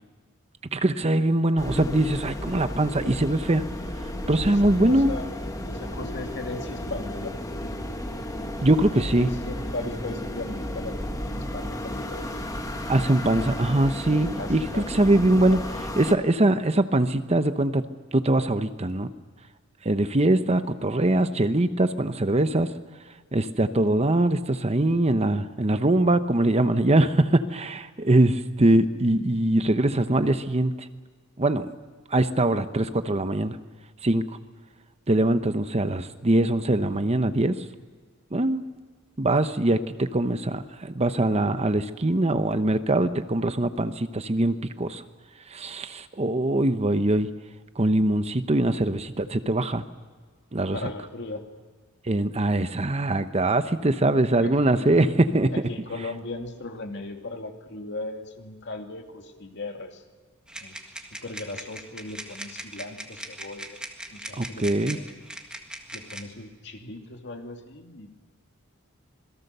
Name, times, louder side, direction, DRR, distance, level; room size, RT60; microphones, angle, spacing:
voice 1, 0.7-3.7 4.3-5.1 8.6-9.3 12.9-19.1 19.8-22.7 23.3-30.9 31.4-31.7 32.1-33.6 34.0-34.3 35.1-37.6 38.3-38.6 39.2-45.0 45.5-47.3 47.8-49.8 50.5-50.8 52.1-55.5 64.4-65.0, right 1 dB, 30° right, 10 dB, 0.9 m, -22 dB
sound 1, 1.6-16.2, left 1 dB, 15° left, 1.5 m, -33 dB
voice 2, 4.4-5.3 5.6-8.0 8.9-12.6 14.4-15.1 50.7-51.4 54.3-55.0 55.5-60.0 60.5-60.8 61.2-63.8 64.1-65.1 65.9-68.1, left 2 dB, 55° left, 4 dB, 2.5 m, -38 dB
sound 2, 60.5-66.2, right 1 dB, 5° right, 1.8 m, -40 dB
27.0 x 21.5 x 6.8 m, 1.5 s
head